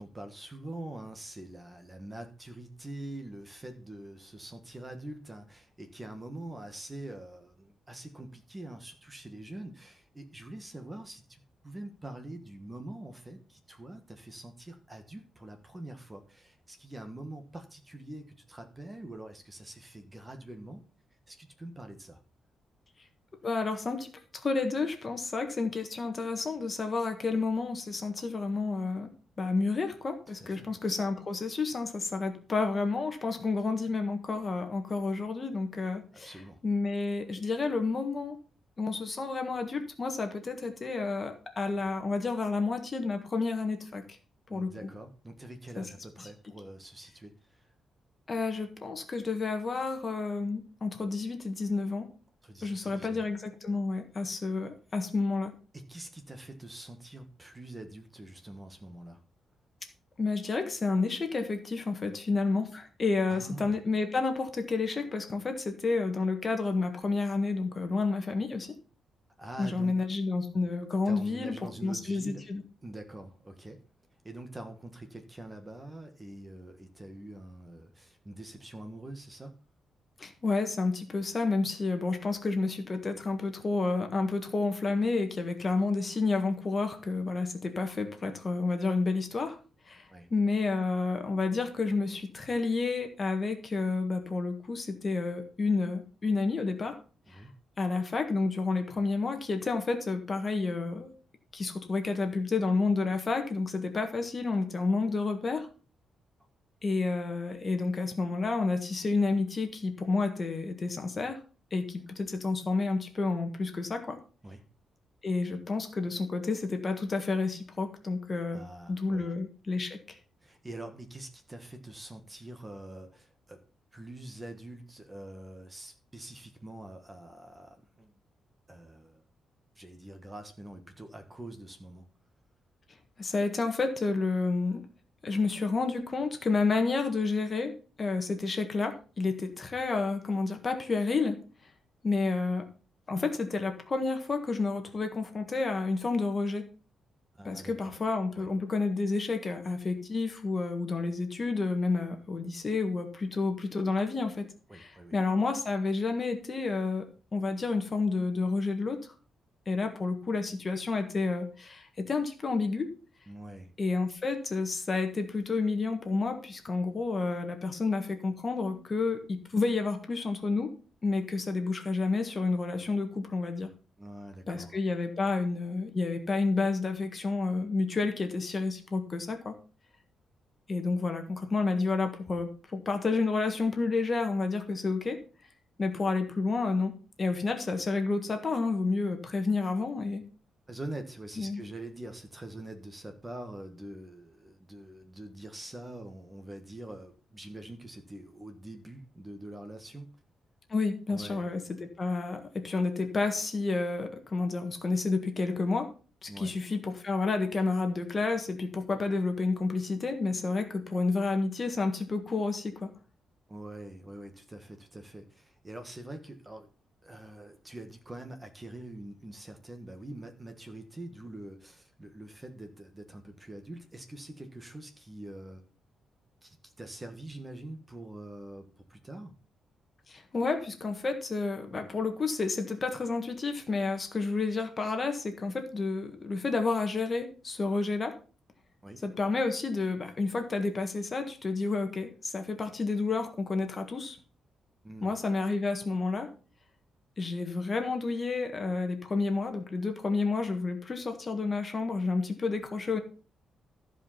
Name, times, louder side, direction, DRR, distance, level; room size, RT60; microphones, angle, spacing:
voice 1, 0.0-20.8 21.3-22.2 30.4-30.7 36.2-36.6 44.5-47.7 52.4-53.3 55.7-59.2 63.3-63.7 69.4-70.0 71.0-72.5 72.8-73.8 74.2-79.6 90.1-90.3 97.3-97.5 114.4-114.6 118.5-119.3 120.4-123.6 123.9-128.1 128.7-129.2 129.8-132.1 147.4-147.9 148.4-148.5 154.7-155.1 163.3-163.7 174.0-174.8 190.7-200.1 201.1-201.4 206.3-206.5 213.5-216.7 217.0-225.6 226.4-229.4 238.8-239.0 244.8-245.1, right 1 dB, 15° right, 6 dB, 1.5 m, -45 dB
voice 2, 23.4-24.1 24.3-29.1 29.4-38.4 38.8-44.0 44.5-44.9 45.8-45.9 48.3-52.1 52.6-55.5 60.2-68.7 69.6-71.5 71.8-72.6 80.2-89.6 89.9-97.0 97.3-97.4 97.8-101.1 101.5-105.7 106.8-111.4 111.7-114.2 115.2-118.6 118.9-120.0 133.2-134.8 135.2-141.4 142.0-142.6 143.1-146.6 147.4-154.5 154.7-157.0 157.3-159.1 159.7-162.9 163.8-170.7 171.0-173.7 174.5-179.5 180.7-185.2 185.8-186.9 187.2-190.2 191.4-191.6 200.7-205.9 206.2-212.9 230.1-238.1 239.0-244.2 245.0-246.3 247.2-253.0, left 3 dB, 30° left, 5 dB, 1.6 m, -30 dB
14.0 x 5.1 x 5.7 m, 0.38 s
cardioid pair, 145°, 0 cm